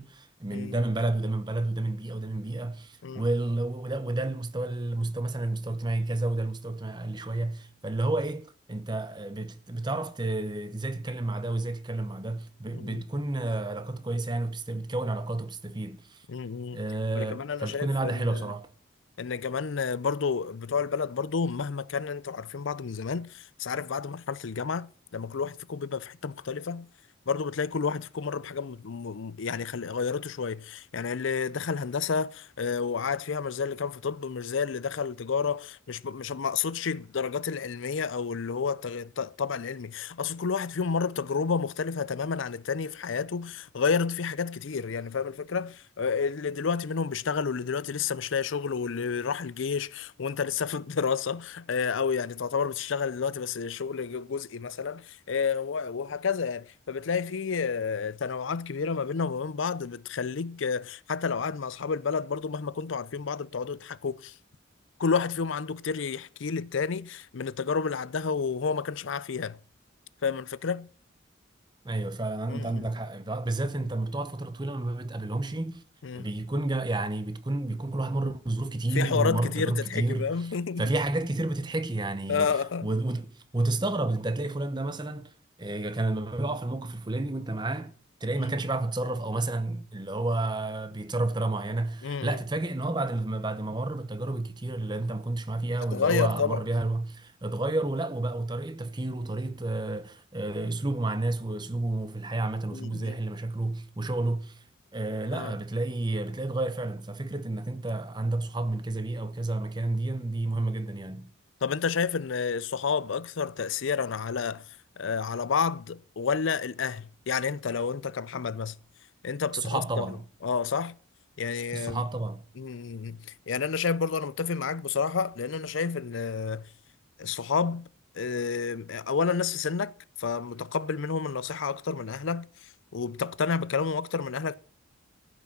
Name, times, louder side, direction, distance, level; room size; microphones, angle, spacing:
voice 1, 0.0-16.2 16.7-18.7 71.8-75.8 76.1-80.5 80.8-82.5 82.8-85.3 85.6-87.9 88.2-104.6 104.9-111.3 119.6-120.2 121.7-122.4, right 2 dB, 20° right, 0.8 m, -30 dB
voice 2, 12.7-13.0 16.3-16.8 17.1-18.4 19.2-26.9 27.3-64.3 65.0-69.6 70.2-70.9 72.5-72.9 76.0-76.3 78.9-80.9 82.3-82.9 88.4-88.5 92.0-92.4 95.8-96.6 102.7-103.2 105.3-105.6 111.6-114.7 115.0-118.8 119.2-120.1 120.4-121.0 121.4-122.0 122.6-126.7 127.2-127.9 128.1-129.9 130.2-132.5 132.9-134.5, left 5 dB, 75° left, 0.5 m, -30 dB
14.5 x 6.1 x 7.2 m
head